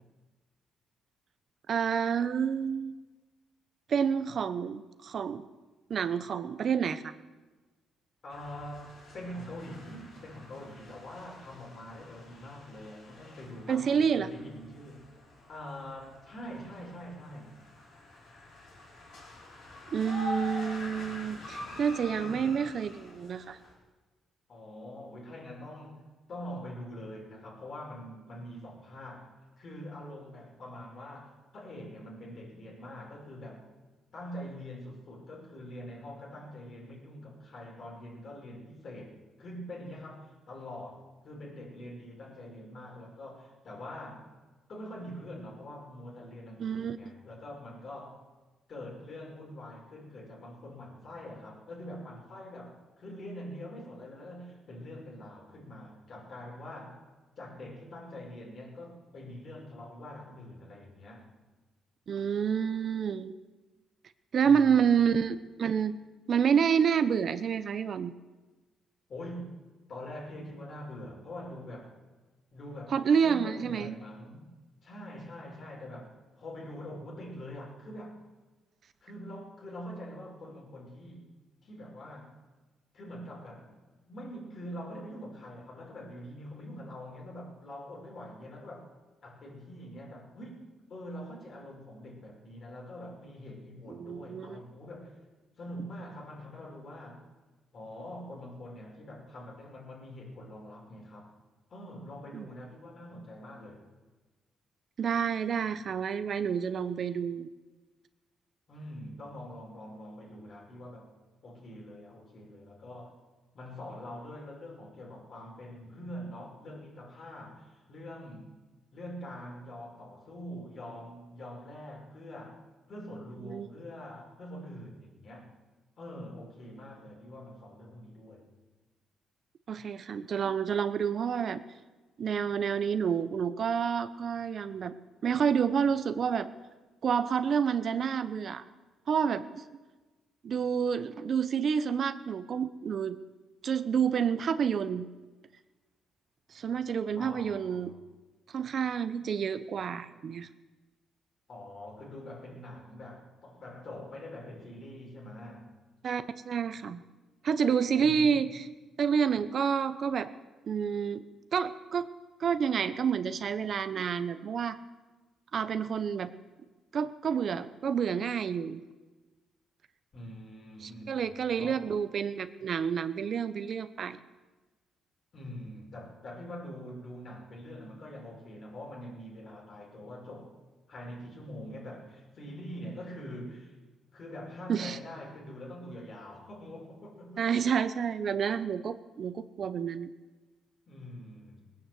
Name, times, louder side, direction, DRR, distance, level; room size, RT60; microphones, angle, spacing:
voice 1, 1.7-2.9 3.9-5.5 5.9-7.1 13.7-14.3 19.9-23.6 46.6-47.0 62.1-63.3 64.3-66.0 66.3-68.1 72.9-73.9 93.9-94.6 102.3-102.5 105.0-107.5 123.4-123.7 129.7-131.6 132.2-134.9 135.2-136.5 137.0-138.6 139.1-139.6 140.4-143.2 143.6-145.1 146.5-147.9 148.5-150.5 156.0-157.0 157.4-158.7 159.0-160.3 160.6-161.2 161.5-162.1 162.4-164.8 165.5-166.3 166.9-168.8 170.8-174.2 184.7-185.0 187.4-190.1, right 7 dB, 55° right, 12 dB, 0.9 m, -29 dB
voice 2, 8.2-15.1 15.5-17.6 22.2-22.7 24.5-33.7 34.1-44.3 44.7-48.2 48.7-57.0 57.4-61.3 64.4-64.8 69.1-69.6 69.9-71.9 72.5-74.5 74.8-78.2 79.0-81.3 81.6-82.3 82.9-83.8 84.0-88.8 89.2-95.2 95.6-97.2 97.7-101.3 101.7-103.9 108.7-111.1 111.4-113.2 113.5-118.6 118.9-122.6 122.9-125.5 126.0-128.5 147.2-148.0 151.5-155.7 157.9-158.5 170.1-171.9 175.3-180.5 180.9-183.8 184.1-187.6 190.9-191.6, equal, 55° left, -1 dB, 5.7 m, -44 dB
sound 1, 8.3-23.7, left 2 dB, 80° left, 6.1 m, -46 dB
19.0 x 9.6 x 7.9 m, 1.2 s
cardioid pair, 75°, 0 cm